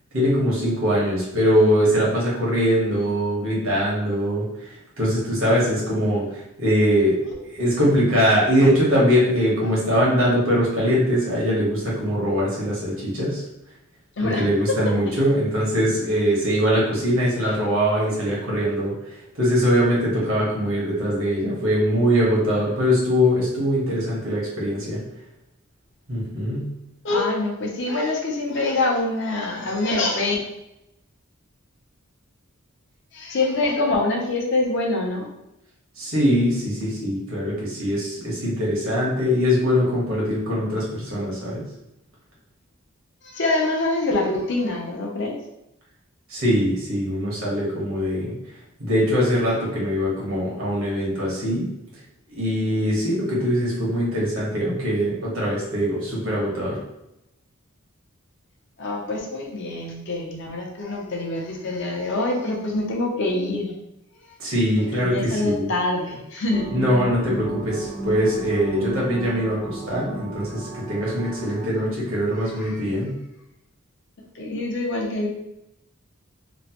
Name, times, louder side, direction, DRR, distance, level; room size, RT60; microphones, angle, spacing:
voice 1, 0.1-7.2 7.5-13.4 14.2-18.9 19.3-25.0 26.1-26.7 36.0-41.6 46.3-48.3 48.8-51.7 52.3-56.8 64.4-65.7 66.7-73.1, equal, 75° right, -5 dB, 1.2 m, -22 dB
voice 2, 14.2-14.8 27.0-30.4 33.1-35.3 43.2-45.3 58.8-63.7 64.2-64.4 64.8-66.7 72.6-72.8 74.3-75.3, left 2 dB, 60° left, 0 dB, 0.6 m, -25 dB
sound 1, 66.5-71.7, right 2 dB, 25° right, 0.3 m, -34 dB
3.0 x 2.1 x 2.8 m, 0.87 s
head